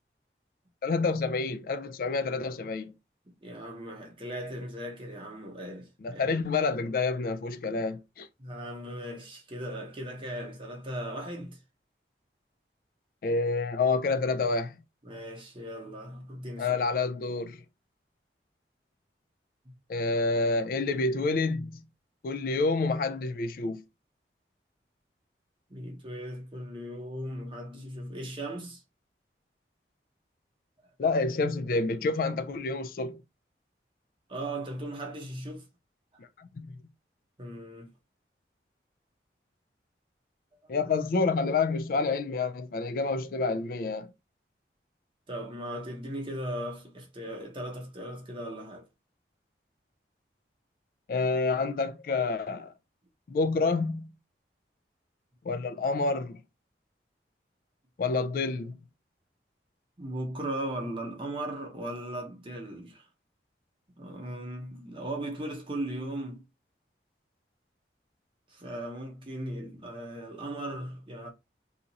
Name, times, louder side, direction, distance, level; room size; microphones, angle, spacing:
voice 1, 0.8-2.9 6.0-8.3 13.2-14.8 16.6-17.6 19.9-21.8 22.2-23.8 31.0-33.2 36.2-36.7 40.7-44.1 51.1-52.7 53.3-54.1 55.4-56.4 58.0-58.7, left 3 dB, 55° left, 0.3 m, -28 dB
voice 2, 3.3-6.4 8.4-11.6 15.0-16.9 19.7-19.8 25.7-28.8 34.3-35.7 37.4-37.9 45.3-48.9 60.0-63.1 64.0-66.4 68.5-71.3, right 1 dB, 30° right, 0.8 m, -38 dB
2.8 x 2.5 x 3.9 m
head